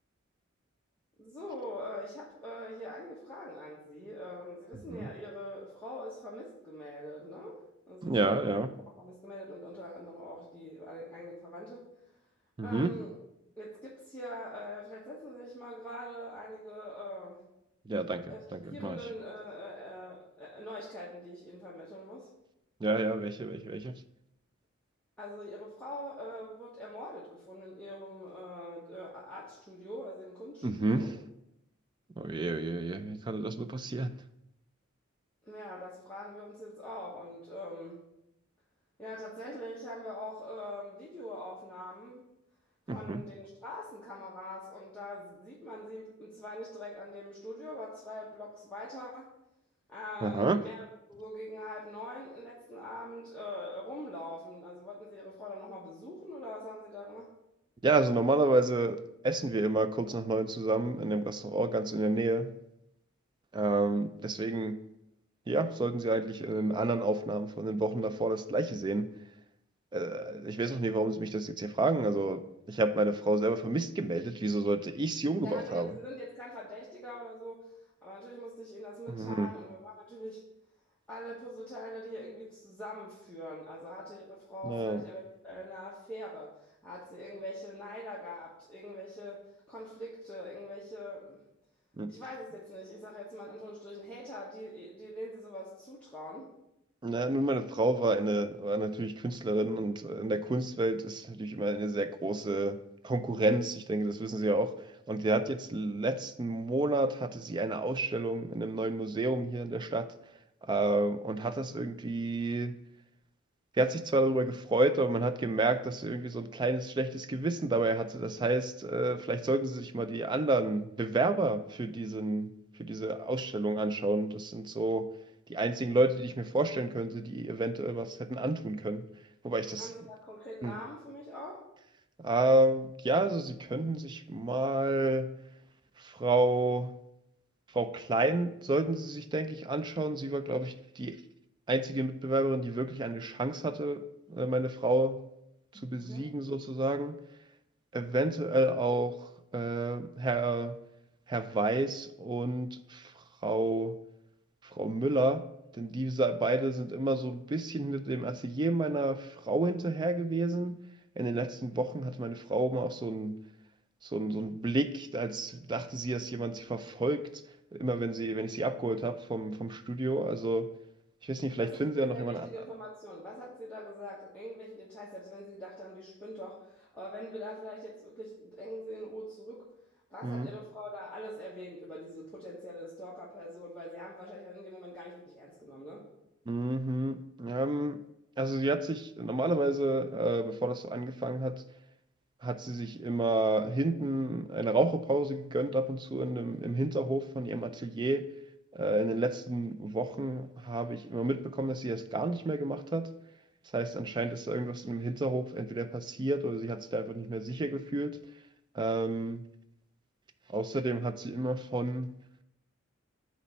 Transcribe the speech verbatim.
So, äh, ich habe äh, hier einige Fragen an Sie. Ähm, Sie wissen ja, Mhm. Ihre Frau ist vermisst gemeldet, ne? Also sie Ja, ja. auch vermisst gemeldet und unter anderem auch die ei- eigene Verwandte. Ähm, Mhm. Jetzt gibt es hier, äh, vielleicht setzen Sie sich mal gerade einige Ja, äh, danke, äh, danke, mach ich. schockierenden äh, äh, äh, Neuigkeiten, die ich Ihnen vermitteln muss. Ja, ja, welche, welche, welche? Also Ihre Frau äh, wird ermordet gefunden in ihrem äh, äh, Arztstudio, also im Kunststudio. Mhm. Oh je, oh je, oh je, wie konnte das nur passieren? Ja, das fragen wir uns jetzt auch. Und ähm, ja, tatsächlich haben wir auch ähm, Videoaufnahmen von Mhm. den Straßenkameras und da sieht man sie zwar nicht direkt an dem Studio, aber zwei Blocks weiter, äh, Aha. mehr so gegen halb neun letzten Abend äh, rumlaufen. Also wollten Sie Ihre Frau dann nochmal besuchen oder was haben Sie da gemacht? Ja, also normalerweise essen wir immer kurz nach neun zusammen in einem Restaurant ganz in der Nähe. Ähm, deswegen, ja, sollten Sie eigentlich in den anderen Aufnahmen von den Wochen davor das Gleiche sehen. Äh, ich weiß auch nicht, warum Sie mich das jetzt hier fragen. Also, ich habe meine Frau selber vermisst gemeldet. Wieso sollte ich sie Ja, umgebracht Sie, Sie haben? sind jetzt kein Verdächtiger oder so, aber natürlich musste ich Ihnen das mitteilen und Mhm. wir wollen natürlich alle Puzzleteile, die irgendwie zusammenführen. Also hatte Ihre Frau vielleicht Ja. eventuell eine Affäre? Hat sie irgendwelche Neider gehabt? Irgendwelche Konflikte? Irgendwelche, ich weiß es jetzt nicht, ich sage jetzt mal in Anführungsstrichen Hater, die, die, denen Sie sowas zutrauen? Na, nun, meine Frau war, eine, war natürlich Künstlerin und äh, in der Kunstwelt ist natürlich immer eine sehr große Konkurrenz. Ich denke, das wissen Sie ja auch. Und die hat jetzt letzten Monat hatte sie eine Ausstellung in einem neuen Museum hier in der Stadt äh, und hat das irgendwie, die hat sich zwar darüber gefreut, aber man hat gemerkt, dass sie irgendwie so ein kleines schlechtes Gewissen dabei hatte. Das heißt, äh, vielleicht sollten Sie sich mal die anderen Bewerber für diesen, für diese Ausstellung anschauen. Das sind so die einzigen Leute, die ich mir vorstellen könnte, die eventuell was hätten antun können. Wobei ich Haben das, Sie da konkret hm, Namen für mich auch? äh, ja, also Sie könnten sich mal Frau, Frau Klein sollten Sie sich, denke ich, anschauen. Sie war, glaube ich, die einzige Mitbewerberin, die wirklich eine Chance hatte, äh, meine Frau zu Okay. besiegen, sozusagen. Eventuell auch äh, Herr, Herr Weiß und Frau, Frau Müller, denn diese beide sind immer so ein bisschen mit dem Atelier meiner Frau hinterher gewesen. In den letzten Wochen hatte meine Frau immer auch so ein so ein, so ein Blick, als dachte sie, dass jemand sie verfolgt, immer wenn sie, wenn ich sie abgeholt habe vom, vom Studio. Also, ich weiß nicht, vielleicht Das finden ist sie ja eine noch sehr jemanden. wichtige an- Information. Was hat sie da gesagt? Irgendwelche Details, selbst wenn Sie gedacht haben, die spinnt doch. Aber wenn wir da vielleicht jetzt wirklich, denken Sie in Ruhe zurück, was hat Ihre Mhm. Frau da alles erwähnt über diese potenzielle Stalker-Person? Weil Sie haben wahrscheinlich in dem Moment gar nicht wirklich ernst genommen, ne? Mhm. Ähm, also sie hat sich normalerweise, äh, bevor das so angefangen hat, hat sie sich immer hinten eine Raucherpause gegönnt, ab und zu in dem, im Hinterhof von ihrem Atelier. Äh, in den letzten Wochen habe ich immer mitbekommen, dass sie das gar nicht mehr gemacht hat. Das heißt, anscheinend ist da irgendwas im Hinterhof entweder passiert oder sie hat sich da einfach nicht mehr sicher gefühlt. Ähm, Außerdem hat sie immer von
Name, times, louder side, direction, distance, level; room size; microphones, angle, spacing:
voice 1, 1.2-8.6 9.0-11.9 12.6-13.1 13.6-17.4 18.3-22.3 25.2-31.1 35.4-38.0 39.0-42.2 42.9-49.3 49.9-57.3 75.4-80.4 81.1-91.4 92.1-96.5 129.8-131.6 145.7-146.3 168.3-168.4 171.6-179.7 180.1-186.1, left 1 dB, 5° left, 1.0 m, -43 dB
voice 2, 8.0-8.7 12.6-13.0 17.9-19.0 22.8-24.0 30.6-31.1 32.2-34.1 42.9-43.2 50.2-50.6 57.8-62.5 63.5-64.8 65.5-69.1 69.9-75.9 79.1-79.5 84.6-85.0 92.0-92.2 97.0-102.8 103.0-110.1 110.6-112.8 113.8-125.1 125.5-129.1 129.4-129.9 130.6-130.8 132.2-135.3 136.0-136.9 137.7-141.2 141.7-145.2 145.7-147.2 147.9-150.8 151.3-154.0 154.6-155.4 155.7-160.8 161.2-163.4 164.0-167.4 167.7-170.7 171.2-172.5 180.2-180.5 186.5-188.0 188.4-191.6 192.4-198.2 198.7-203.1 203.7-208.2 208.7-209.4 210.5-212.1, right 2 dB, 20° right, 0.3 m, -30 dB
8.4 x 3.1 x 5.5 m
head